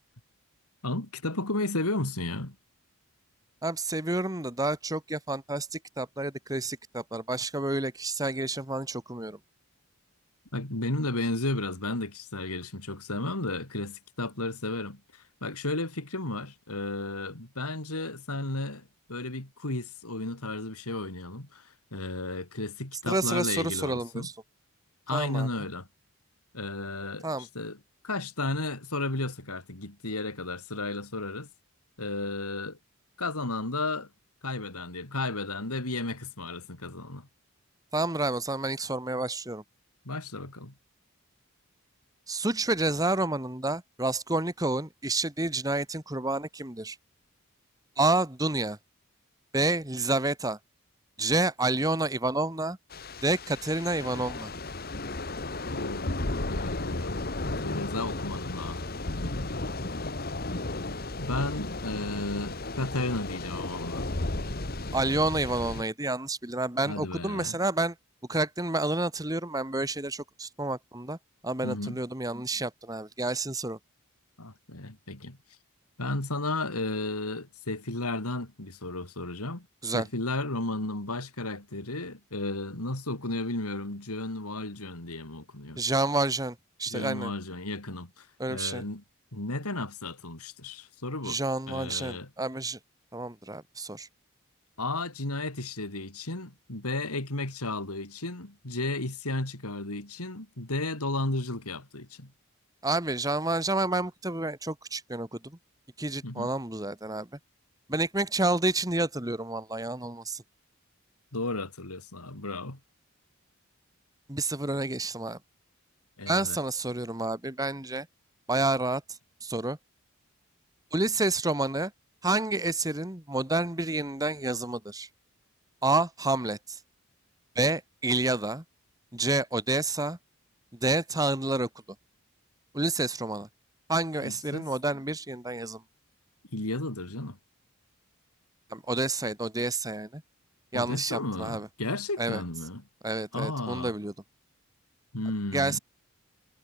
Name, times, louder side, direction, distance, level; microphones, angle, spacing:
voice 1, 0.8-2.6 10.5-24.3 25.1-25.9 26.5-27.8 28.0-31.5 32.0-32.8 33.2-34.1 34.4-37.3 40.1-40.7 55.7-56.2 56.5-58.8 59.1-59.5 61.2-64.1 66.8-67.6 71.6-72.0 74.4-75.4 76.0-79.7 79.9-85.8 86.9-89.0 89.3-91.4 91.7-92.3 94.8-102.3 106.2-106.5 111.3-112.8 116.2-116.6 134.2-134.7 136.5-137.4 140.7-142.8 143.3-143.9 145.1-145.8, left 2 dB, 90° left, 3.9 m, -33 dB
voice 2, 3.6-9.4 23.1-24.3 25.1-25.5 27.2-27.5 37.9-39.6 42.3-47.0 48.0-48.8 49.5-50.6 51.2-52.8 53.2-54.5 64.9-67.9 68.3-71.2 71.4-73.8 79.8-80.0 85.8-87.3 88.4-88.8 91.2-92.8 93.1-94.1 102.8-105.6 106.0-107.3 107.9-110.4 114.3-115.4 116.3-118.1 118.5-119.0 119.4-119.8 120.9-121.9 122.2-125.1 125.8-126.8 127.6-128.6 129.1-130.2 130.8-131.7 132.7-133.5 133.9-135.8 138.7-140.2 140.7-141.7 142.2-142.4 143.0-144.1 145.5-145.8, right 2 dB, 15° right, 1.8 m, -29 dB
Thunder / Rain, 52.9-65.8, left 2 dB, 45° left, 1.6 m, -34 dB
head